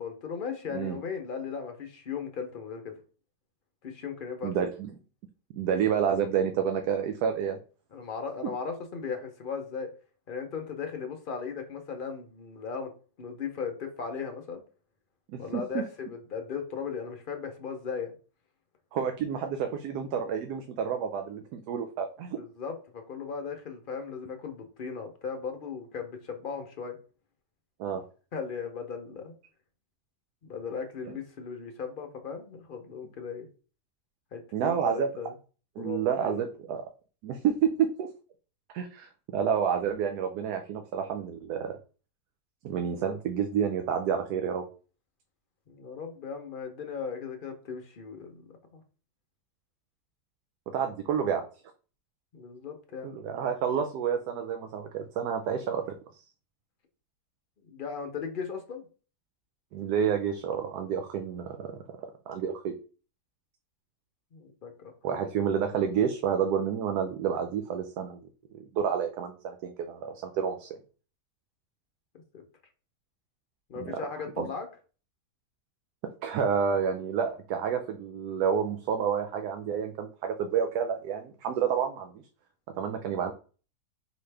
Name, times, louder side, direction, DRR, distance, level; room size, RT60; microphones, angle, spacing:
voice 1, 0.0-3.0 3.8-4.5 7.9-9.9 10.3-12.9 13.2-14.6 15.4-18.1 22.4-27.0 27.9-28.0 28.3-29.3 30.4-33.5 34.3-35.3 35.8-36.4 45.7-48.8 52.3-53.1 57.7-58.9 64.3-65.2 72.3-72.4 73.7-74.7, left 6 dB, 55° left, 5 dB, 0.6 m, -37 dB
voice 2, 4.4-4.9 5.5-7.6 15.3-15.6 18.9-22.4 27.8-28.0 31.0-31.1 34.5-35.1 35.8-36.9 37.2-38.1 38.7-41.8 42.6-44.7 50.7-51.4 53.0-56.0 59.7-61.7 62.3-62.8 65.0-68.2 68.5-70.8 73.8-74.0 74.4-74.5 76.0-82.1 82.7-83.3, right 7 dB, 85° right, 6 dB, 1.1 m, -29 dB
4.6 x 3.1 x 3.3 m, 0.37 s
omnidirectional pair, 1.7 m